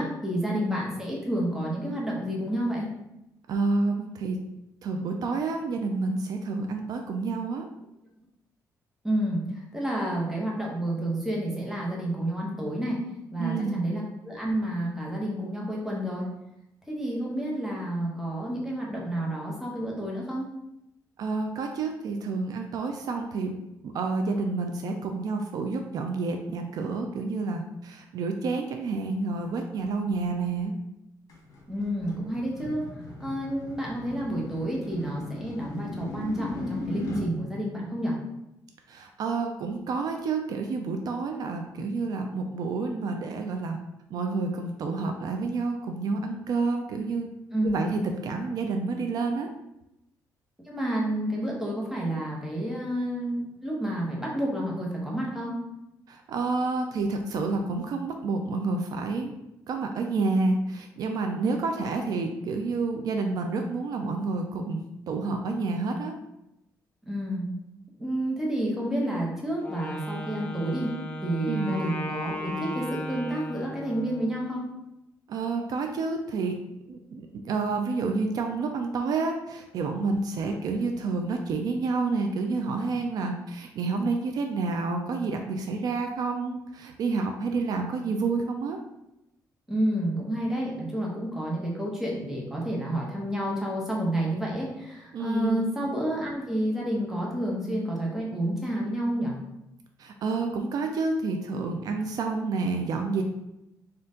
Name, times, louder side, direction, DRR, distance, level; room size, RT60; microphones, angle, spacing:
voice 1, 0.0-2.9 9.0-9.4 9.7-13.0 13.3-16.3 16.9-20.5 31.7-32.8 33.2-38.1 47.5-47.9 50.7-55.5 67.1-67.4 68.0-70.9 71.2-74.6 89.7-99.3, right 1 dB, 5° right, -3 dB, 1.1 m, -30 dB
voice 2, 3.5-4.4 4.8-7.7 13.4-13.9 21.2-23.5 23.9-30.7 38.9-43.8 44.1-47.3 47.6-49.5 56.1-59.3 59.7-66.1 71.5-71.8 75.3-76.6 76.9-88.8 95.1-95.8 100.0-103.2, right 3 dB, 65° right, 4 dB, 0.4 m, -29 dB
sound 1, 31.3-37.3, left 2 dB, 60° left, 1.5 m, -37 dB
Wind instrument woodwind instrument, 69.6-74.4, equal, 15° left, 0.6 m, -36 dB
4.4 x 2.5 x 3.7 m, 0.88 s
cardioid pair, 125°, 7 cm